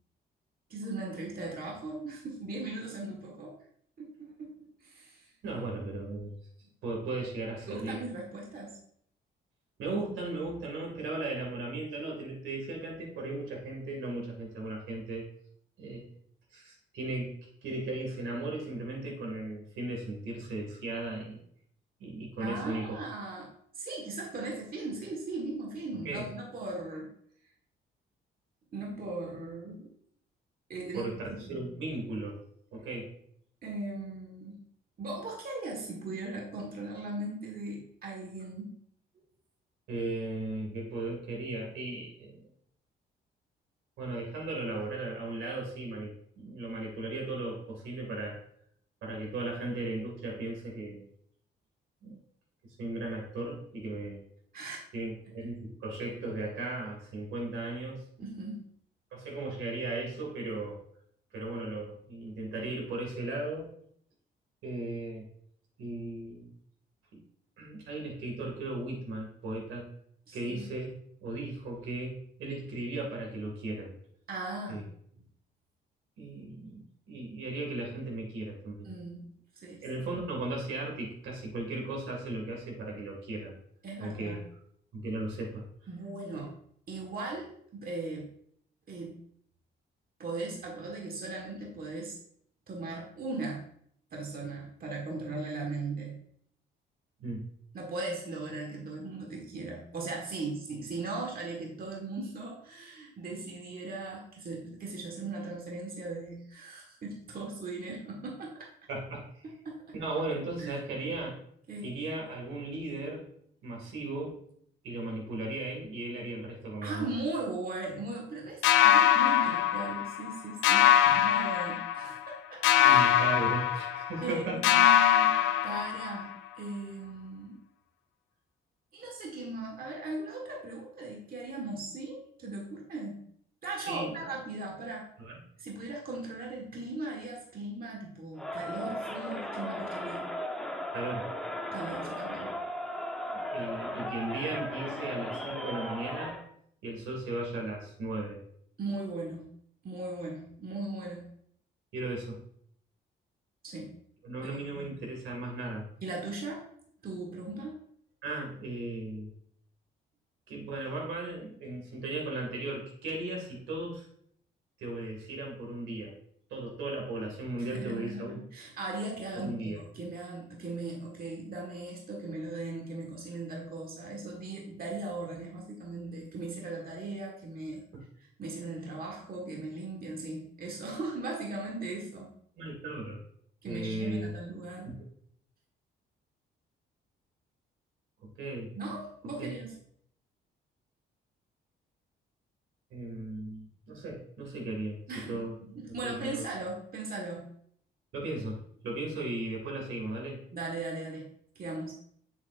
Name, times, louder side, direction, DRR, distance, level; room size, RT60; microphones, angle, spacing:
voice 1, 0.7-3.5 4.0-4.5 4.8-5.3 7.7-8.8 22.4-23.5 23.7-27.1 28.7-29.9 30.7-31.1 31.5-31.6 33.6-34.6 35.0-38.8 54.5-54.8 58.2-58.7 70.3-70.7 74.3-74.8 78.8-79.2 79.6-79.8 83.8-84.4 85.9-86.5 86.9-88.3 88.9-89.2 90.2-92.2 92.7-93.6 94.1-96.2 97.7-108.7 109.6-109.9 110.6-111.0 111.7-111.9 116.8-123.0 124.2-125.3 125.6-127.6 128.9-133.3 133.6-135.1 135.6-140.2 141.7-142.6 148.8-149.5 149.8-151.2 153.6-153.9 154.7-154.9 156.0-156.6 157.0-157.8 167.6-177.8 178.4-182.3 183.6-185.0 188.7-189.7 195.1-197.5 200.5-201.3 201.5-201.9, right 2 dB, 45° right, -1 dB, 1.6 m, -38 dB
voice 2, 5.4-6.3 6.8-8.0 9.8-15.2 15.8-16.1 16.5-17.3 17.6-21.4 22.0-23.0 26.0-26.3 30.9-32.4 32.7-33.1 39.9-42.5 44.0-48.4 49.0-51.0 52.0-52.2 52.6-54.2 54.9-58.0 59.1-60.8 61.3-63.7 64.6-65.3 65.8-66.5 67.1-67.2 67.6-69.9 70.3-71.0 71.2-73.9 74.7-74.8 76.2-78.9 79.8-83.5 84.0-84.4 84.9-85.7 86.3-86.4 97.2-97.5 108.9-109.5 109.9-111.4 111.8-113.3 113.6-114.4 114.8-117.1 121.1-121.2 122.8-124.7 133.9-134.3 135.2-135.3 140.9-141.3 143.3-146.4 146.8-148.4 151.9-152.4 154.2-155.8 158.2-159.3 160.5-164.1 164.8-166.1 166.5-168.4 169.4-169.8 182.6-183.2 183.7-184.3 188.2-188.7 189.4-189.5 192.9-195.6 196.0-196.5 198.1-200.4, right 2 dB, 85° right, -1 dB, 2.3 m, -36 dB
sound 1, 118.6-120.3 120.6-122.3 122.6-124.4 124.6-126.3, left 11 dB, 80° left, 0.5 m, -23 dB
Crowd, 138.4-146.5, left 1 dB, ahead, 1.0 m, -36 dB
7.3 x 7.1 x 2.6 m, 0.66 s
cardioid pair, 90°, 20 cm